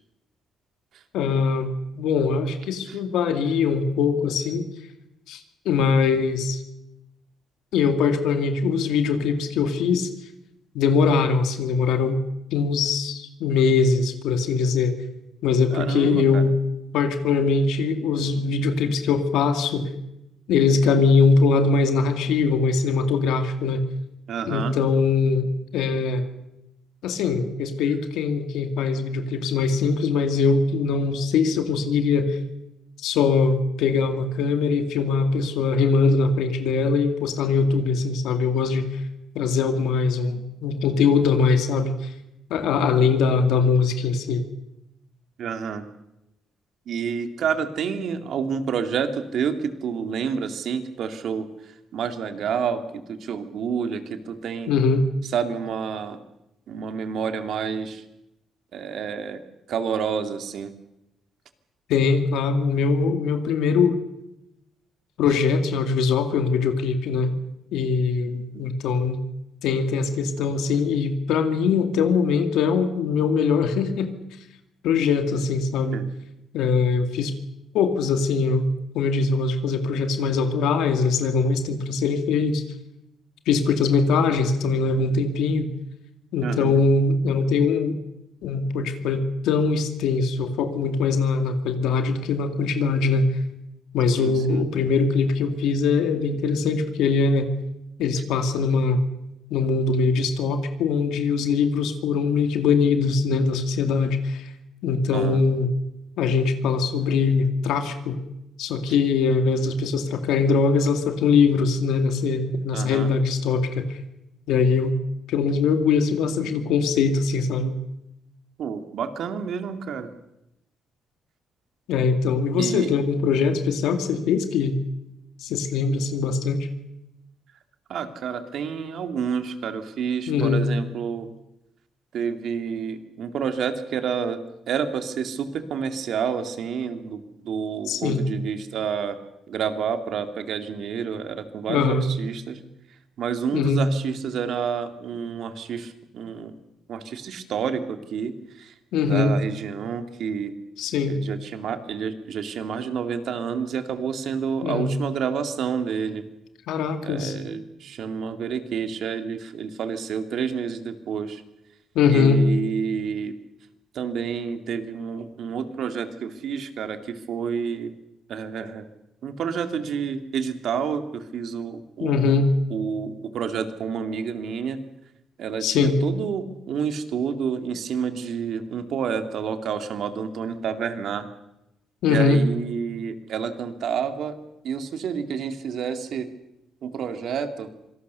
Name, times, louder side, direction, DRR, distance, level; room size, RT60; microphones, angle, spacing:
voice 1, 1.1-4.7 5.3-5.4 5.7-6.6 7.7-10.1 10.7-12.2 12.5-14.9 15.4-16.5 16.9-19.9 20.5-23.9 24.5-25.5 25.7-26.2 27.0-32.4 33.0-38.9 39.4-42.0 42.5-44.4 54.7-55.1 61.9-64.0 65.2-67.3 67.7-69.2 69.6-74.1 74.8-76.0 76.5-77.3 77.7-78.7 78.9-82.6 83.5-85.7 86.3-88.0 88.4-93.3 93.9-97.5 98.0-99.0 99.5-104.5 104.8-105.7 106.2-108.2 108.6-114.0 114.5-115.0 115.3-117.8 121.9-124.8 125.4-126.7 130.3-130.6 137.9-138.3 141.7-142.1 143.5-143.8 148.9-149.3 150.8-151.2 154.6-154.9 156.7-157.3 162.0-162.4 172.0-172.5 175.6-176.0 182.0-182.4, left 5 dB, 85° left, 6 dB, 2.2 m, -22 dB
voice 2, 15.7-16.4 24.3-24.7 45.4-45.9 46.9-54.7 55.2-56.2 56.7-58.0 58.7-59.4 59.7-60.7 68.5-68.6 75.9-76.0 86.4-86.8 94.2-94.7 105.1-105.4 112.7-113.1 118.6-120.1 122.6-122.9 127.9-131.3 132.1-134.4 134.7-139.2 139.5-142.6 143.2-146.5 146.9-150.5 151.1-156.2 157.0-161.4 162.1-163.4 163.9-167.9 168.3-168.9 169.2-172.3 172.7-174.8 175.4-181.3 182.1-184.4 184.6-186.3 186.8-187.7, right 6 dB, 70° right, 7 dB, 2.4 m, -29 dB
25.5 x 18.5 x 6.9 m, 0.86 s
cardioid pair, 90°, 0 cm